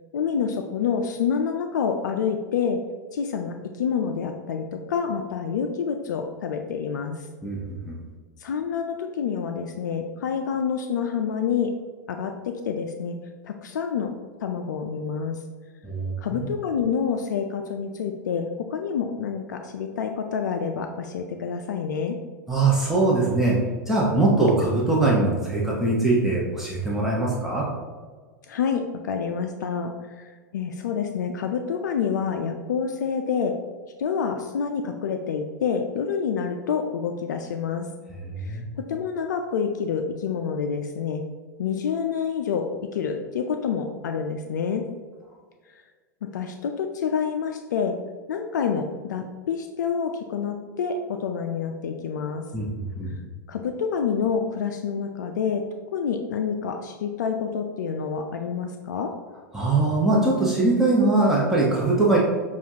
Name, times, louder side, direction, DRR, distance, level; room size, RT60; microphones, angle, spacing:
voice 1, 0.1-2.8 3.1-7.3 8.4-11.7 12.1-13.1 13.4-14.1 14.4-15.4 16.2-22.2 28.5-33.6 34.0-37.9 38.4-41.3 41.6-44.9 46.2-48.0 48.3-52.4 53.5-55.6 55.9-59.1, left 6 dB, 75° left, 5 dB, 0.4 m, -28 dB
voice 2, 7.4-8.0 15.8-16.4 22.5-23.6 23.9-27.7 38.1-38.7 52.5-53.2 59.5-62.2, right 2 dB, 5° right, -6 dB, 0.9 m, -22 dB
7.0 x 2.4 x 2.8 m, 1.5 s
hypercardioid pair, 95°, 10 cm